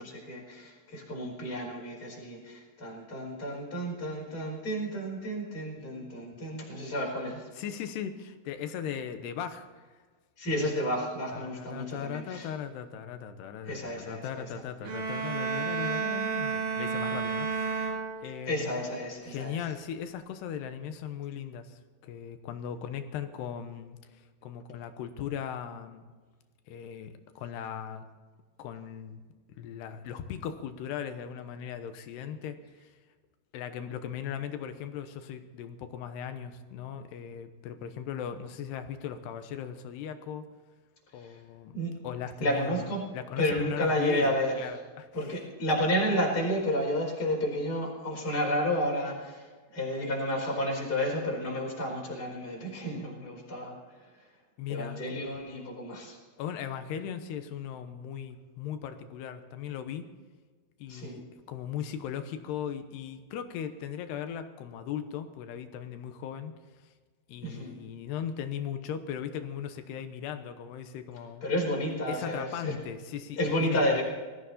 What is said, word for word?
no sé qué, que es como un piano que dice así tan tan tan tan tan tan tin tan tin tin tan tan tan. No sé si sabes cuál es. Sí, sí, sí, de, esa de, de Bach. Sí, esa es de Bach, Bach me gusta mucho también. Esa, esa, esa. Esa más rápido, ¿no? Eh, esa, esa es. Genial, esa es. Sí, esas cosas del anime son muy lindas, que cuando conectan con, como con la cultura, eh, con la, con la, los picos culturales de alguna manera de Occidente. La que, lo que me viene a la mente, por ejemplo, yo soy de un poco más de años, ¿no? Eh, pero por ejemplo, lo, no sé si has visto Los Caballeros del Zodíaco o, o las la conozco, la conozco, pero nunca no la llegué a ver. Claro. Porque la ponían en la tele, pero yo es que de pequeño suena raro ahora eh, dedicándome al japonés y todo eso, pero no me gustaba mucho el anime de pequeño, me gustaba Mira, Evangelion y poco más. Bueno, Evangelion sí es uno muy, muy particular, también lo vi. Y sí. Como muy psicológico y, y creo que tendría que verla como adulto, porque la vi también de muy joven y, y no entendí mucho, pero viste como uno se queda ahí mirando, como dice, como... Pero es bonita. Es atrapante, sí, sí. Es bonita de ver.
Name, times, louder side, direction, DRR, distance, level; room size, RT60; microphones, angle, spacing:
voice 1, 0.0-7.5 10.4-12.5 13.6-14.5 18.2-19.5 41.1-41.4 41.7-41.9 42.4-43.1 43.4-44.6 45.1-49.5 49.7-53.7 54.7-56.2 60.9-61.2 67.4-67.7 71.4-72.8 73.4-74.0, equal, 20° left, -2 dB, 4.7 m, -31 dB
voice 2, 7.5-9.8 11.3-17.9 18.2-18.9 19.3-26.1 26.7-28.0 28.6-29.2 29.6-32.9 33.5-40.5 41.1-41.8 42.0-42.9 43.1-45.4 54.6-55.0 56.4-60.1 60.8-66.6 67.3-71.5 72.1-74.0, left 8 dB, 80° left, 9 dB, 3.1 m, -38 dB
sound 1, 14.8-18.6, right 5 dB, 35° right, 2.2 m, -31 dB
20.5 x 15.0 x 4.2 m, 1.4 s
omnidirectional pair, 4.8 m